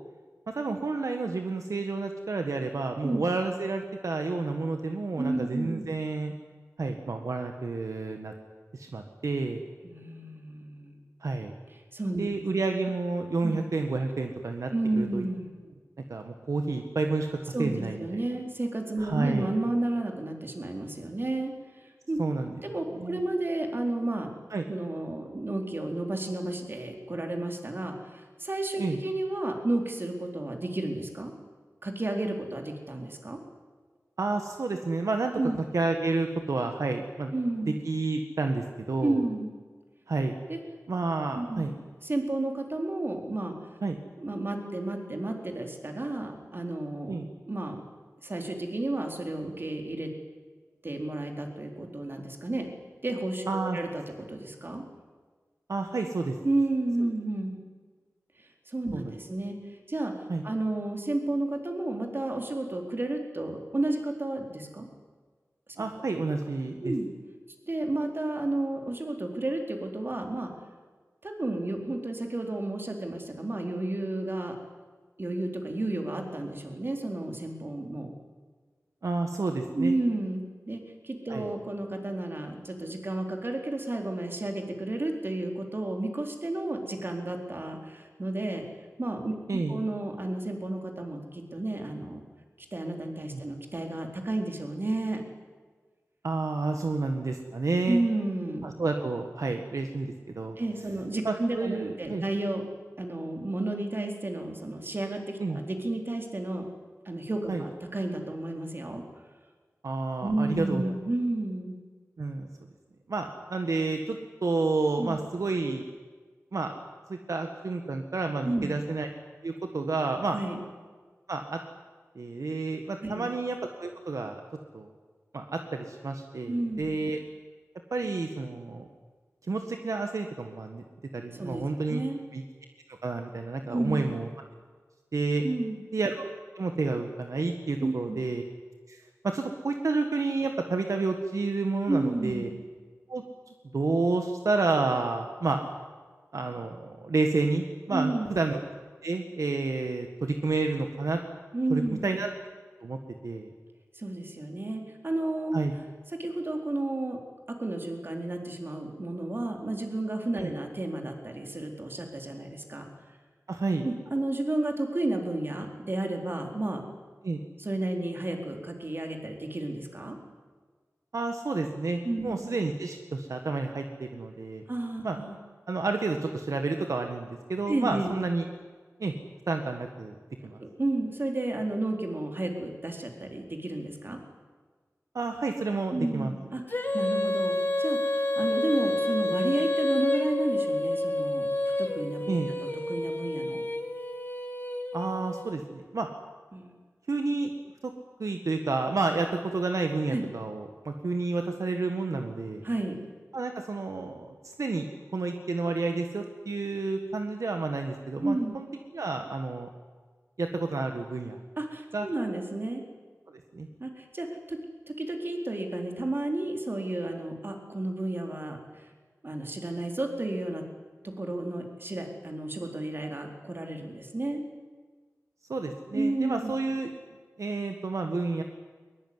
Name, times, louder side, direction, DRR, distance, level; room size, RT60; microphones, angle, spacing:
voice 1, 0.5-6.3 6.8-8.3 8.7-9.6 11.2-11.5 12.2-14.7 15.0-15.2 16.1-18.2 19.0-19.5 22.2-22.6 23.0-23.2 24.5-24.6 28.8-29.0 34.2-35.3 35.7-37.3 37.7-39.2 40.1-40.3 40.9-41.7 43.8-44.0 47.1-47.3 53.5-53.8 55.7-56.4 58.9-59.2 60.3-60.4 65.8-66.9 79.0-80.0 81.3-81.5 89.5-89.8 96.2-98.0 98.6-100.6 101.3-102.2 105.4-105.6 107.5-107.7 109.8-110.9 112.2-112.5 113.1-115.8 116.5-116.7 117.1-119.1 119.4-120.4 121.3-121.6 122.2-124.4 124.7-124.9 125.3-127.2 127.9-128.9 129.4-130.8 131.1-132.0 132.3-132.4 132.9-134.3 135.1-135.4 135.9-136.2 136.6-138.4 138.9-142.5 143.1-145.6 146.3-148.6 149.0-151.2 151.7-152.3 152.8-153.0 153.2-153.5 155.5-155.7 160.4-160.5 163.5-163.9 167.2-167.4 171.1-174.6 175.0-175.2 175.7-178.5 179.0-179.1 179.5-180.2 180.4-180.6 185.1-186.3 192.3-192.5 194.9-196.1 197.1-197.5 197.8-197.9 198.2-202.6 203.3-204.9 205.1-208.7 208.9-209.7 210.4-211.4 211.9-212.1 213.3-213.7 225.5-226.9 227.4-228.4, right 3 dB, 75° right, 5 dB, 1.7 m, -30 dB
voice 2, 5.2-5.9 9.8-10.9 11.9-12.3 13.4-13.6 14.7-15.4 17.5-21.5 22.1-22.2 22.6-24.3 24.7-31.3 31.8-33.4 35.4-35.6 37.3-37.8 39.0-39.5 40.5-40.6 41.3-41.8 42.0-43.5 44.2-47.2 47.5-47.8 48.2-50.1 50.8-52.7 53.0-54.8 56.4-57.6 58.7-60.1 60.4-64.9 66.8-67.1 67.7-70.5 71.2-74.6 75.2-78.1 79.7-88.6 89.0-92.2 92.7-95.2 97.9-98.7 100.6-102.6 103.0-106.7 107.1-109.0 110.2-111.8 115.0-115.2 118.4-118.7 120.3-120.6 123.0-123.3 126.5-127.0 131.4-131.6 131.9-132.2 133.7-134.1 135.4-135.8 137.8-138.2 141.9-142.4 147.9-148.3 151.5-152.0 153.9-155.5 156.2-157.2 157.6-162.9 163.8-166.8 167.6-170.2 172.0-172.3 174.7-175.4 177.7-178.1 180.6-184.2 185.9-191.5 191.8-192.3 192.7-193.6 196.5-196.7 200.1-200.2 202.6-203.0 208.2-208.6 211.6-212.8 213.8-214.6 215.0-218.9 219.2-220.6 221.2-224.4 225.9-226.5, right 2 dB, 40° right, 3 dB, 4.1 m, -32 dB
Female singing, 186.7-195.5, left 1 dB, 40° left, 3.3 m, -29 dB
22.0 x 22.0 x 9.8 m, 1.4 s
wide cardioid pair, 90°, 6 cm